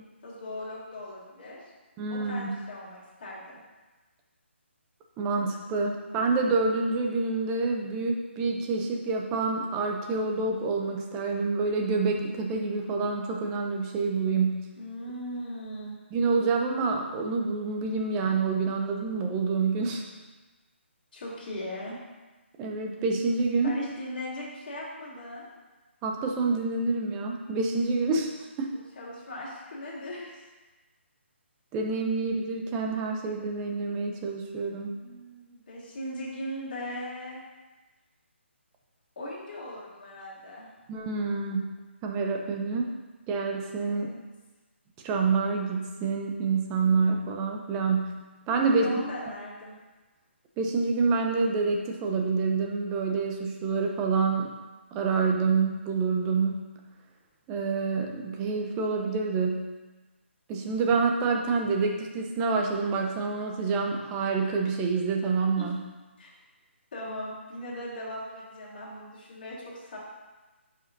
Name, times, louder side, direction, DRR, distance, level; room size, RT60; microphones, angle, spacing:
voice 1, 0.2-1.6 2.1-3.6 14.8-15.9 21.1-22.0 23.6-25.5 28.7-30.3 34.9-37.4 39.2-40.7 43.9-44.2 48.7-49.7 65.6-65.7 66.2-66.3 66.9-70.0, left 1 dB, 40° left, -8 dB, 2.1 m, -39 dB
voice 2, 2.0-2.5 5.2-14.7 16.1-20.0 22.6-23.8 26.0-28.7 31.7-35.0 40.9-41.8 42.0-42.9 43.3-44.1 45.0-48.9 50.6-54.6 54.9-56.7 57.5-59.7 60.5-65.8, right 4 dB, 10° right, 1 dB, 0.5 m, -27 dB
9.4 x 5.0 x 2.6 m, 1.2 s
hypercardioid pair, 165°, 7 cm